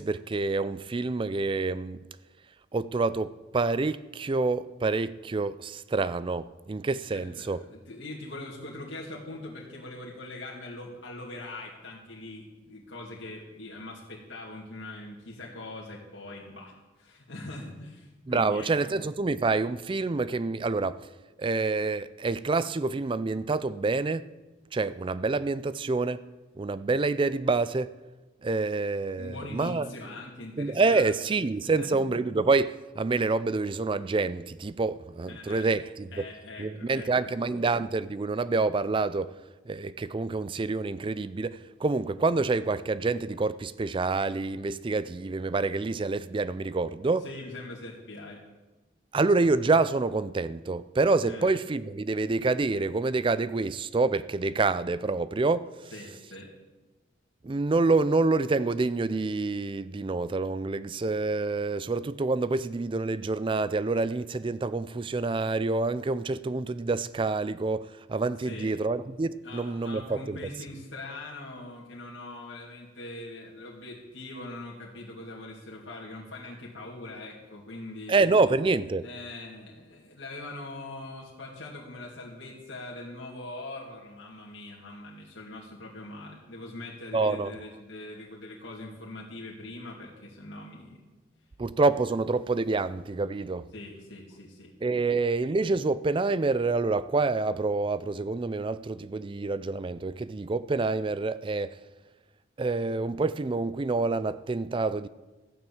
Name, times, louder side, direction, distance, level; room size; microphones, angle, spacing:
voice 1, 0.0-2.0 2.7-7.6 18.3-21.0 21.4-24.3 24.7-26.2 26.6-27.9 28.4-29.9 30.6-36.3 36.6-39.4 39.7-47.3 49.1-55.9 57.4-70.4 78.1-79.1 87.1-87.5 91.6-93.7 94.8-101.8 102.6-105.1, right 3 dB, 25° right, 0.3 m, -27 dB
voice 2, 7.1-18.9 29.2-31.2 31.6-32.0 35.3-35.7 36.1-37.4 47.2-48.4 51.3-51.5 55.9-56.5 68.4-68.7 69.4-78.2 79.0-91.1 93.7-94.7, left 2 dB, 60° left, 2.4 m, -42 dB
13.5 x 9.5 x 7.2 m
head